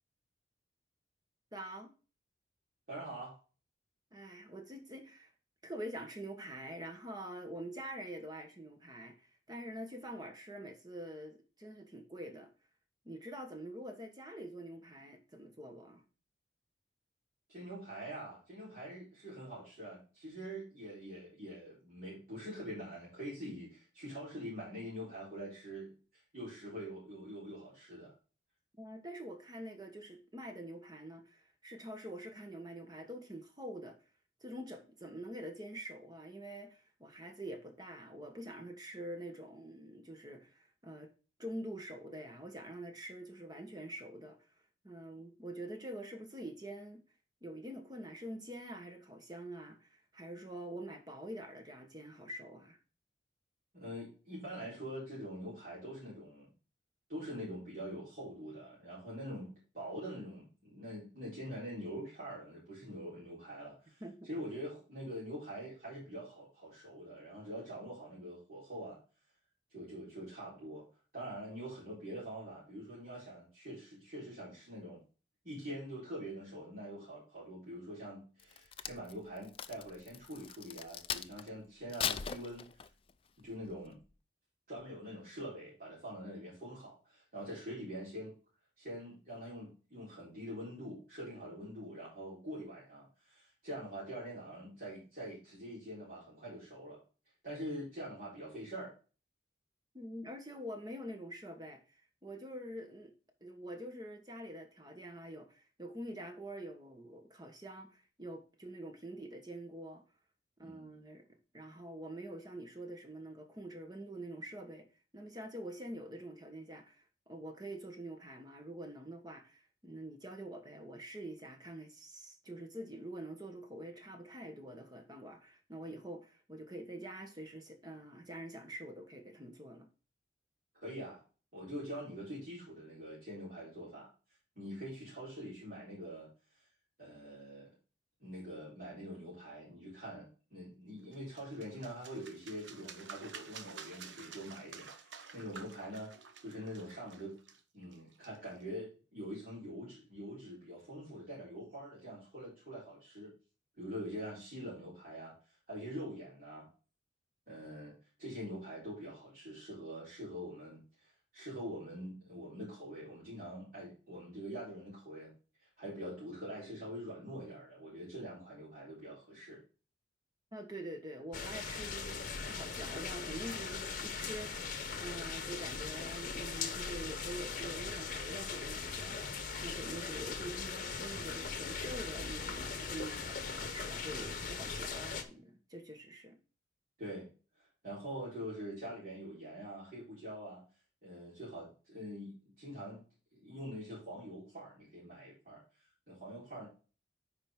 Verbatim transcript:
早，早上好。哎，我最近特别想吃牛排，然后我们家人也都爱吃牛排，但是呢，去饭馆儿吃每次真是挺贵的。你知道怎么如果在家里做牛排怎么做不？煎牛排呀，煎牛排是很好吃啊，其实也也也没不是特别难，可以自己去超市里买那些牛排回来吃，又实惠又又又又好吃的。呃，但是我看那个就是卖的牛排呢，是超市，我是看牛卖牛排都挺厚的，这种怎怎么能给它煎熟啊？因为我孩子也不大，我不想让他吃那种就是呃中度熟的呀，我想让他吃就是完全熟的。嗯，我觉得这个是不是自己煎有一定的困难？是用煎啊，还是烤箱啊，还是说我买薄一点儿的这样煎好熟啊？嗯，一般来说，这种牛排都是那种都是那种比较有厚度的，然后那种薄的那种，那那煎出来那牛肉片儿了，那不是牛牛排了。其实我觉得那个牛排还是比较好好熟的，然后只要掌握好那个火候啊，就就就差不多。当然了，你有很多别的方法，比如说你要想确实确实想吃那种一煎就特别能熟的，那有好好多，比如说像先把牛排带回来先处理处理啊，比如像先先让它低温。就那种专门有那种设备，把它放到那里边封好，然后在水里边先先让它用用很低的温度设定好的温度，然后过一晚上，这样的话第二天早上再再直接一煎的话，很快就熟了。但是这样的话比较费事儿。嗯，而且我没有那种设备，我就是嗯，我就是家里的条件哈，有有空气炸锅，有烤箱，有就那种平底的煎锅，嗯。嗯，然后我没有像你说的什么那个控制温度那种设备。那么像就我现有的这种条件下，呃我可以做出牛排吗？如果能的话，那你教教我呗，我试一下看看，就是自己如果能做出口味差不太多的和饭馆儿。那我以后我就可以在家随时想，嗯、家人想吃我都可以给他们做了。可以啊，我就教你个最基础的那个煎牛排的做法。你可以去超市里去买那个，呃，那个买那种牛排，你去看，那你因为超市里面经常还会有一些这种牛排做手工的，我觉得你可以多买一点。那种牛排呢，就是那种上面的，嗯，看感觉有一层油脂，油脂比较丰富的，带点油花的，这样出来出来好吃。比如说有些像西冷牛排呀、还有一些肉眼呐、嗯，这些牛排都比较好吃，适合适合我们适合我们我们的口味。我们经常爱我们这个亚洲人的口味还是比较独特的，爱吃稍微软糯一点儿的。我觉得这两款牛排都比较合适。啊，对对对，我不爱吃不好嚼的，肯定是一吃，嗯、就感觉嗯，就是有时候有有那种肥的或者什么的，那肯定是有一些应该吃那个纯瘦的那种嗯会不好嚼啊什么的，这确实是。对，然后就是家里边有盐啊、黑胡椒啊，呃，最好呃经常用的一些黄油块儿，你可以买一块儿。那黄油块儿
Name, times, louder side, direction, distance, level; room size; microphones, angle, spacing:
voice 1, 1.5-1.9 4.1-5.3 5.6-12.5 13.0-16.0 28.8-34.0 34.4-41.1 41.4-44.4 44.8-47.0 47.4-52.8 64.0-64.3 99.9-103.1 103.4-110.0 110.6-114.9 115.1-129.9 170.5-186.4, right 1 dB, 20° right, 1.3 m, -46 dB
voice 2, 2.9-3.4 17.5-25.9 26.3-28.1 53.7-56.5 57.1-59.5 59.7-69.0 69.7-70.8 71.1-75.0 75.4-82.7 83.4-84.0 84.7-88.3 88.8-97.0 97.4-98.9 110.6-111.0 130.8-131.2 131.5-134.1 134.6-136.3 137.0-137.7 138.2-146.1 146.4-147.4 147.7-153.3 153.8-155.3 155.7-156.7 157.5-165.3 165.6-169.6 187.0-187.3 187.6-190.6 191.0-193.0 193.3-195.6 196.1-196.7, equal, 50° right, 4.2 m, -45 dB
Crack, 78.4-81.5 81.9-83.1 83.6-83.9, left 8 dB, 30° left, 0.4 m, -39 dB
sound 1, 141.1-148.6, right 6 dB, 90° right, 1.0 m, -51 dB
sound 2, 171.3-185.2, left 5 dB, 45° left, 1.0 m, -40 dB
10.0 x 4.6 x 3.7 m
head